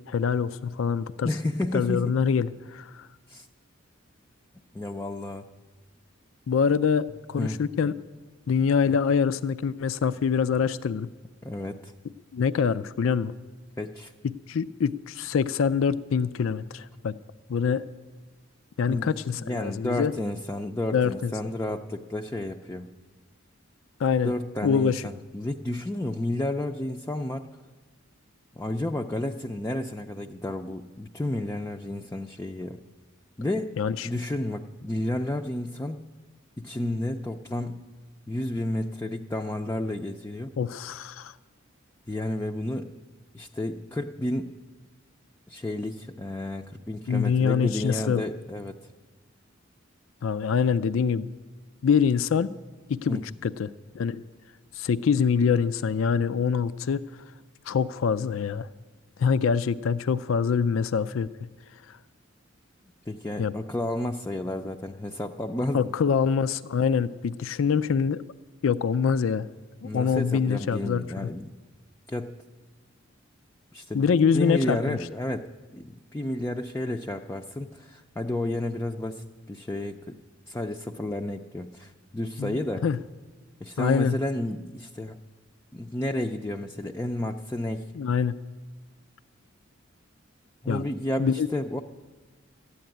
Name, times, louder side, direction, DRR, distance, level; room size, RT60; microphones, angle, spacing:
voice 1, 0.1-1.3 1.7-3.1 6.5-7.9 8.5-11.1 12.3-13.3 14.2-17.1 17.5-17.8 18.8-20.1 20.9-21.3 24.0-24.3 24.6-25.0 33.8-34.1 40.6-41.3 47.1-48.2 50.2-51.3 51.8-52.5 52.9-54.2 54.8-57.0 57.7-58.7 59.2-61.3 63.4-63.5 65.7-68.2 68.6-69.5 69.8-71.3 73.9-75.0 82.4-83.0 83.8-84.2 87.9-88.3 90.7-90.9 91.2-91.5, left 6 dB, 85° left, 15 dB, 0.4 m, -25 dB
voice 2, 1.2-2.2 3.3-3.5 4.7-5.4 7.4-7.6 8.9-9.0 11.4-11.9 13.8-14.1 18.9-22.9 24.2-27.5 28.6-32.8 33.4-33.8 34.0-36.1 36.6-37.8 38.3-40.5 42.1-42.9 43.3-44.5 45.5-48.8 53.1-53.2 63.1-65.9 69.8-71.5 72.1-72.3 73.7-80.2 80.5-82.8 83.6-85.2 85.7-87.9 90.6-91.8, left 1 dB, 15° left, 3 dB, 0.4 m, -31 dB
13.0 x 8.6 x 9.1 m, 1.3 s
head